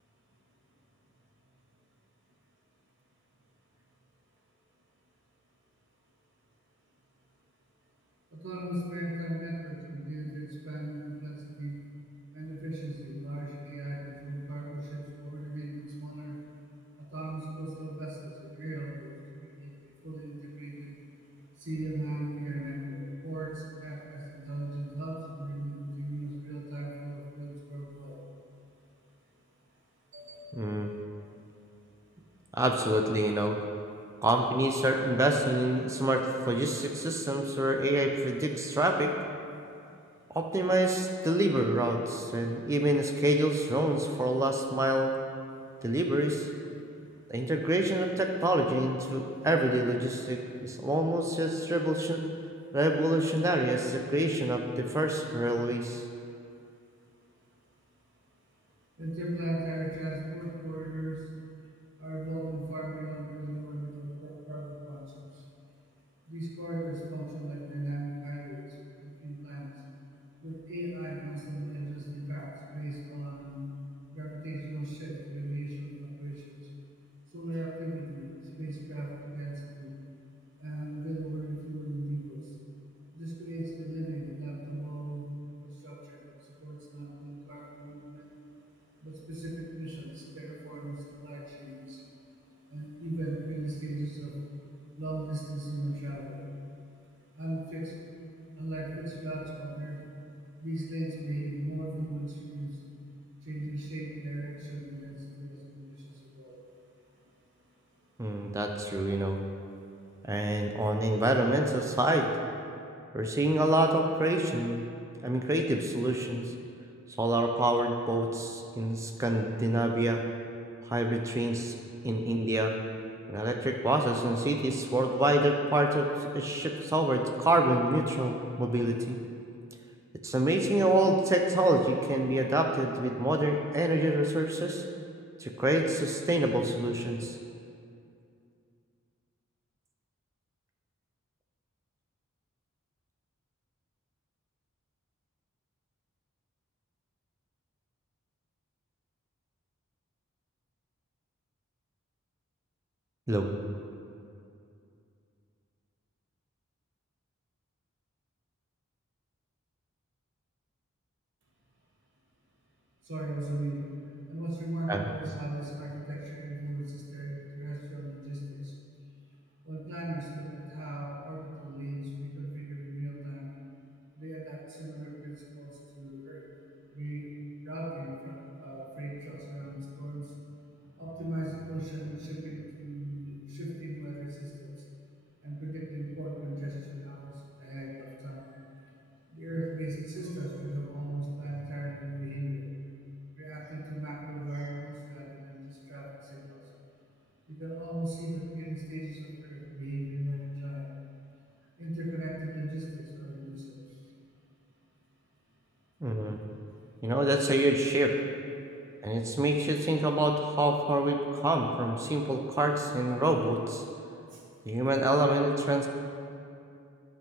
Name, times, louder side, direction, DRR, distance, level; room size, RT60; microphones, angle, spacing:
voice 1, 8.3-11.8 12.3-16.4 17.1-19.1 19.5-19.7 20.0-21.0 21.6-28.2 30.1-30.7 59.0-61.2 62.0-65.0 66.3-68.7 69.0-69.7 70.4-73.6 74.1-76.5 77.3-78.3 78.6-79.9 80.6-82.4 83.1-86.2 86.6-88.3 89.0-92.0 92.7-94.4 95.0-96.4 97.4-97.9 98.6-100.0 100.6-102.8 103.5-106.6 163.1-163.9 164.3-168.7 169.6-173.5 174.2-176.4 176.9-177.3 177.6-180.3 181.0-184.7 185.4-188.5 189.3-192.7 193.4-196.6 197.5-200.9 201.8-203.8, right 1 dB, 55° right, -3 dB, 1.3 m, -38 dB
voice 2, 30.6-30.9 32.5-33.6 34.2-39.1 40.3-45.1 45.8-46.5 47.3-52.2 52.7-56.0 108.2-109.4 110.3-112.3 113.1-114.8 115.2-116.5 117.2-120.2 120.9-121.8 122.0-122.7 123.3-126.1 126.3-129.2 130.2-134.8 135.4-137.4 153.3-153.5 164.9-165.1 206.0-206.4 207.0-208.1 209.0-213.8 214.7-215.9, right 1 dB, 15° right, 3 dB, 0.4 m, -27 dB
12.0 x 5.3 x 3.0 m, 2.5 s
head